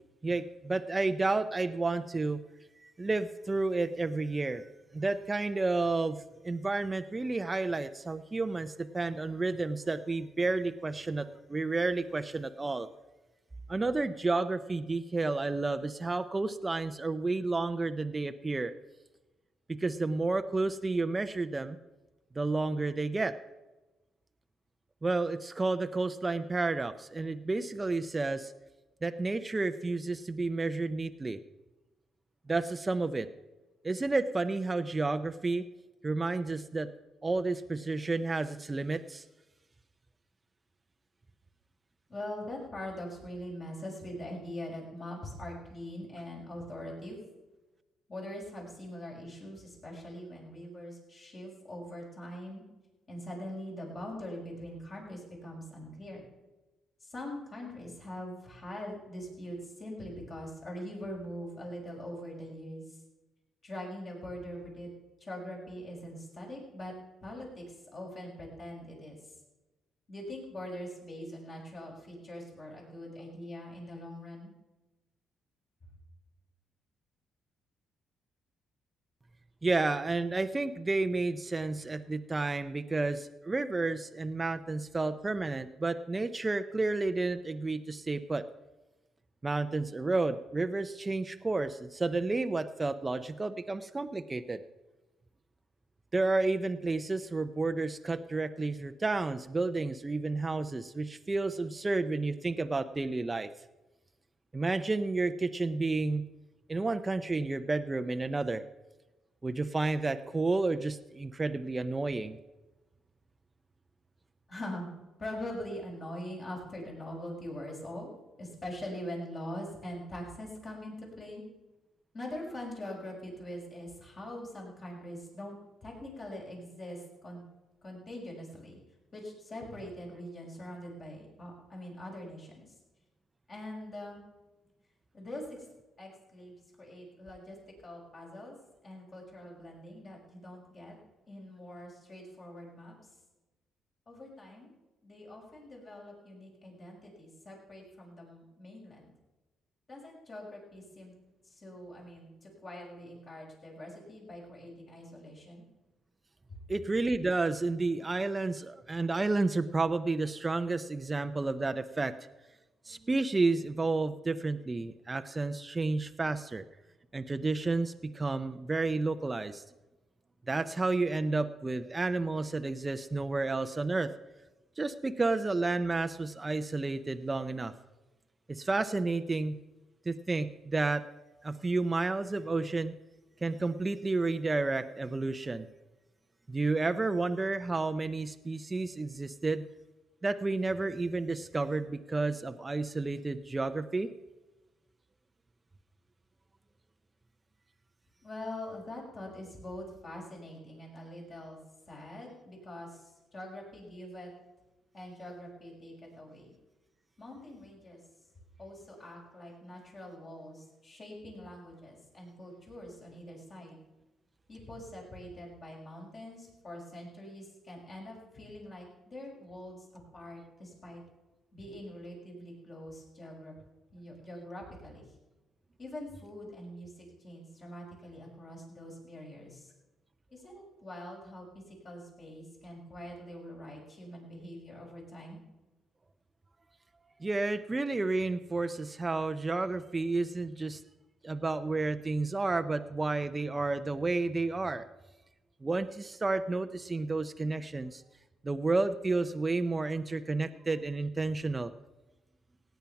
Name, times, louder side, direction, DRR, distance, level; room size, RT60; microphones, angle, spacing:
voice 1, 0.2-2.4 2.8-4.6 4.9-12.9 13.7-18.7 19.7-21.8 22.4-23.3 25.0-28.5 29.0-31.4 32.5-33.3 33.8-35.7 36.0-36.9 37.2-39.2 79.6-88.4 89.4-94.6 96.1-103.5 104.5-106.2 106.7-108.6 109.4-112.4 156.7-162.1 162.9-166.6 167.1-169.6 170.5-174.1 174.8-177.7 178.5-179.6 180.1-181.0 181.4-182.9 183.4-185.7 186.5-189.6 190.2-194.1 237.2-240.8 241.2-244.8 245.6-248.0 248.4-251.7, right 3 dB, 25° right, 8 dB, 0.7 m, -31 dB
voice 2, 42.1-47.2 48.1-52.6 53.1-56.3 57.0-63.0 63.6-64.9 65.2-66.9 67.2-69.2 70.1-74.5 114.5-114.9 115.2-118.1 118.4-121.4 122.1-127.4 127.8-128.8 129.1-132.7 133.5-134.2 135.1-135.7 136.0-137.6 137.8-138.5 138.8-141.0 141.3-142.9 144.1-144.7 145.0-149.1 149.9-151.1 151.5-155.7 198.2-201.6 201.9-204.3 204.9-206.5 207.2-208.0 208.6-213.8 214.5-221.0 221.5-223.5 223.9-225.0 225.8-229.7 230.3-235.4, left 1 dB, 40° left, -2 dB, 6.0 m, -43 dB
16.5 x 9.1 x 5.8 m, 1.1 s
cardioid pair, 90°, 0 cm